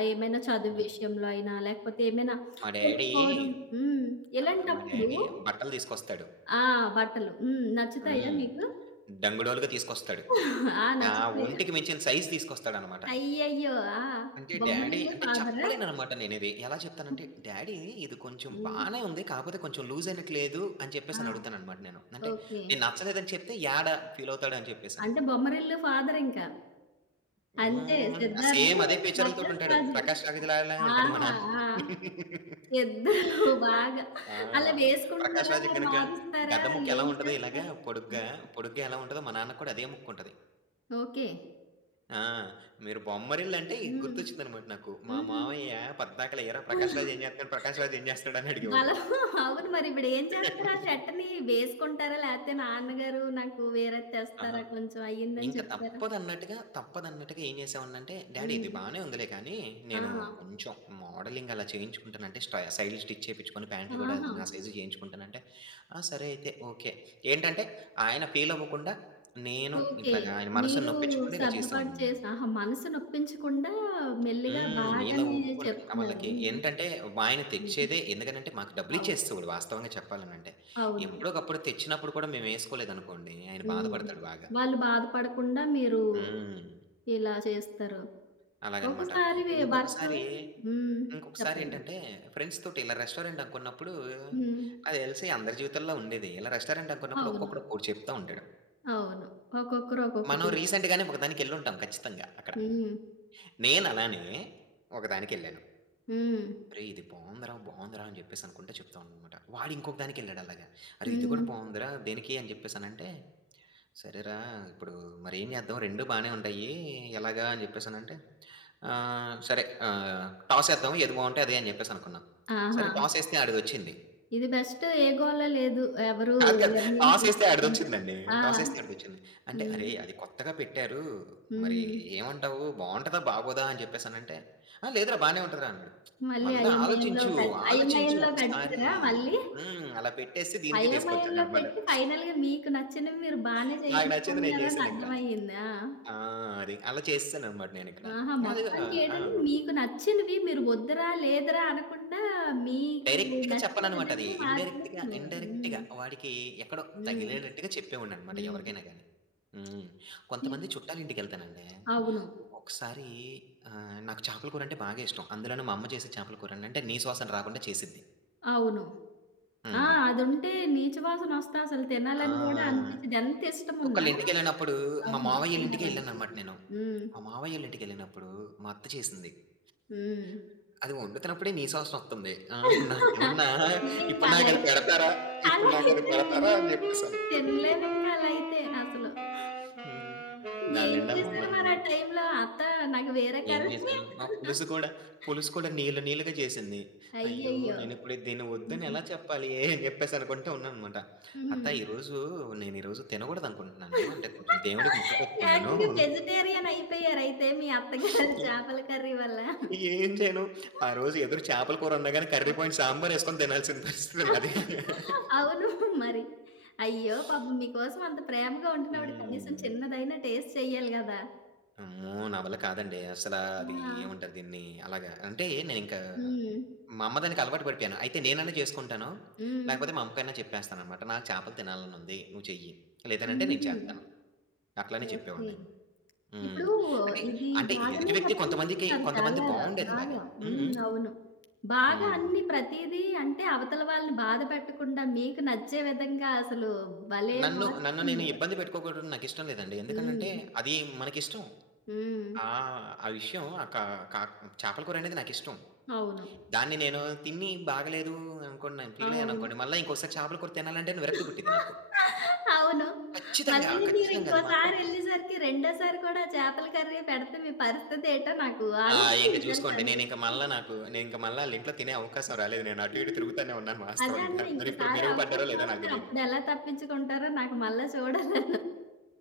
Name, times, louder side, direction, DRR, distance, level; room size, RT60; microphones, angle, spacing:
voice 1, 0.0-2.4 2.8-5.3 6.5-8.7 10.3-11.6 13.1-15.8 17.1-17.2 18.5-18.9 21.1-21.4 22.2-22.7 25.0-26.5 27.6-30.0 30.8-31.9 32.7-37.7 38.1-38.2 40.9-41.4 43.8-44.2 45.1-45.6 46.7-47.1 47.8-47.9 48.6-56.0 58.4-58.8 59.9-60.3 63.9-64.4 69.7-76.6 77.6-77.7 78.9-79.1 80.8-81.2 83.6-84.1 84.5-86.3 87.1-88.1 88.8-90.2 90.6-91.1 91.4-91.8 94.3-94.7 97.1-97.5 98.8-100.6 102.6-103.0 106.1-106.5 111.0-111.5 122.5-123.0 124.3-127.1 127.6-127.8 128.3-128.8 129.5-129.9 131.5-132.0 136.2-139.5 140.7-146.0 148.0-155.8 157.0-157.4 158.3-158.7 160.4-160.6 161.9-162.3 168.4-168.9 169.7-174.3 175.0-176.2 176.7-177.1 179.9-180.4 182.6-183.3 183.8-184.6 185.4-186.0 186.3-186.6 187.3-189.2 190.6-194.5 197.1-197.9 198.7-199.0 201.3-201.8 203.9-204.2 204.5-209.7 210.8-211.0 214.2-216.3 216.6-221.3 223.6-224.1 226.2-226.7 229.4-229.8 233.3-233.9 235.0-235.7 236.4-238.5 238.9-241.1 241.6-248.3 249.9-250.4 251.9-252.4 255.9-256.3 259.0-259.5 261.1-270.0 270.3-270.4 270.9-271.0 272.9-273.2 274.0-278.6, left 1 dB, 60° left, 7 dB, 2.0 m, -30 dB
voice 2, 2.6-3.5 4.4-6.3 8.0-8.4 9.1-10.3 11.0-13.1 14.3-25.0 27.5-31.4 31.7-32.5 33.1-33.5 34.3-34.8 35.2-36.1 36.5-40.3 42.1-48.8 50.3-50.7 54.4-54.6 55.4-67.0 67.2-69.0 69.3-70.9 71.2-72.1 74.4-84.5 86.1-86.8 88.6-89.2 89.5-90.4 91.1-94.4 94.8-98.4 100.2-102.6 103.3-104.5 104.9-105.6 106.7-113.2 113.7-122.2 122.5-123.9 126.4-131.3 131.6-135.9 136.4-139.1 139.5-141.6 141.9-142.0 143.6-145.1 146.0-148.1 148.4-149.4 153.0-159.0 159.5-161.8 162.1-162.2 162.7-163.4 163.6-167.9 169.6-169.9 172.2-173.0 173.8-176.6 177.1-179.3 180.2-180.3 180.8-187.8 189.3-191.7 193.4-204.2 204.6-205.0 205.4-206.0 208.0-208.5 209.7-215.2 217.1-217.4 218.9-219.7 221.8-226.3 226.9-232.7 233.0-234.0 234.8-235.5 236.3-237.3 237.5-240.8 241.9-242.2 247.3-251.5 252.3-255.6 256.2-261.6 263.1-263.8 264.1-264.7 268.8-276.1, right 3 dB, 25° right, 7 dB, 1.4 m, -34 dB
sound 1, 183.6-192.0, right 1 dB, 5° right, 3.6 m, -36 dB
21.5 x 19.5 x 9.1 m, 1.1 s
head